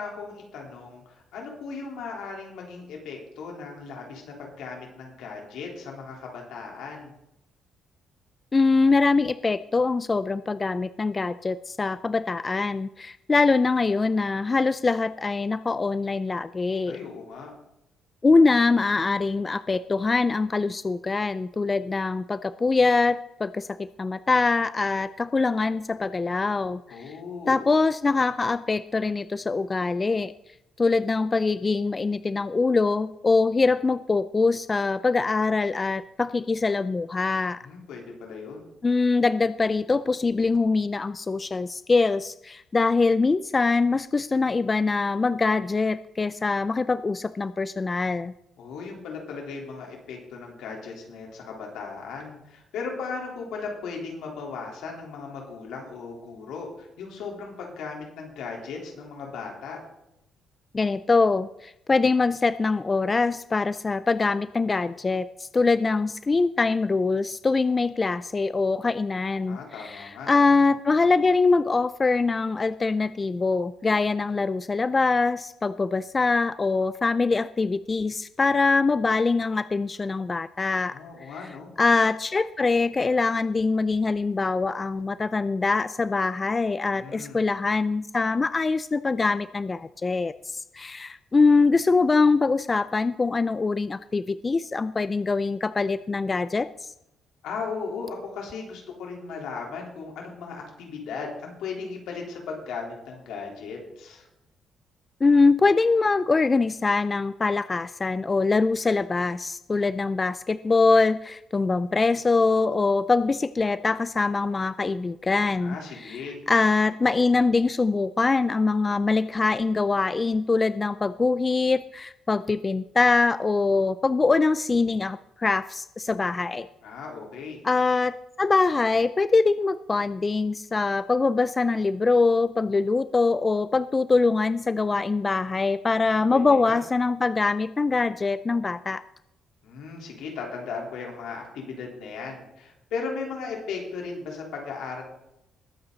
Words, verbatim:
akong itanong, ano po yung maaaring maging epekto ng labis na paggamit ng gadget sa mga kabataan? Hmm, maraming epekto ang sobrang paggamit ng gadgets sa kabataan, lalo na ngayon na halos lahat ay naka-online lagi. Ay, oo nga. Una, maaaring maapektuhan ang kalusugan tulad ng pagkapuyat, pagkasakit ng mata, at kakulangan sa paggalaw. Oh, Tapos nakakaapekto rin ito sa ugali, tulad ng pagiging mainitin ng ulo o hirap mag-focus sa pag-aaral at pakikisalamuha. hmm, pwede pala yun. Hmm, dagdag pa rito, posibleng humina ang social skills dahil minsan mas gusto ng iba na mag-gadget kaysa makipag-usap ng personal. Oo, yun pala talaga yung mga epekto ng gadgets na yan sa kabataan. Pero paano po pala pwedeng mabawasan ng mga magulang o guro yung sobrang paggamit ng gadgets ng mga bata? Ganito, pwedeng mag-set ng oras para sa paggamit ng gadgets tulad ng screen time rules tuwing may klase o kainan. Ah, tama nga. At mahalaga ring mag-offer ng alternatibo gaya ng laro sa labas, pagbabasa o family activities para mabaling ang atensyon ng bata. Oo nga, no? At syempre, kailangan ding maging halimbawa ang matatanda sa bahay at Mm. eskwelahan sa maayos na paggamit ng gadgets. Hmm, gusto mo bang pag-usapan kung anong uring activities ang pwedeng gawing kapalit ng gadgets? Ah, oo. Ako kasi gusto ko rin malaman kung anong mga aktibidad ang pwedeng ipalit sa paggamit ng gadgets. Hmm, puwedeng mag-organisa ng palakasan o laro sa labas tulad ng basketball, tumbang preso o pagbisikleta kasama ang mga kaibigan. Ah, sige. At mainam ding subukan ang mga malikhaing gawain tulad ng pagguhit, pagpipinta o pagbuo ng sining at crafts sa bahay. Ah, okay. At sa bahay, puwede ring mag-bonding sa pagbabasa ng libro, pagluluto o pagtutulungan sa gawaing bahay para Puwede nga. mabawasan ang paggamit ng gadget ng bata. Hmm, sige, tatandaan ko yung mga aktibidad na yan. Pero may mga epekto rin ba sa pag-aaral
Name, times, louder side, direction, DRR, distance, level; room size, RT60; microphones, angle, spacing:
voice 1, 0.0-7.1 16.9-17.5 26.9-27.7 37.6-38.6 48.6-59.8 69.5-70.3 80.9-81.7 86.8-87.4 97.4-104.3 115.6-116.4 126.8-127.6 136.1-136.8 139.6-145.0, left 5 dB, 85° left, 0 dB, 3.8 m, -37 dB
voice 2, 8.5-17.0 18.2-27.1 27.5-30.3 30.8-37.6 38.8-48.3 60.7-80.9 81.8-96.9 105.2-115.8 116.0-116.2 116.5-126.7 127.6-139.0, left 3 dB, 30° left, 14 dB, 0.4 m, -23 dB
20.5 x 8.8 x 4.0 m, 0.86 s
cardioid pair, 90°, 0 cm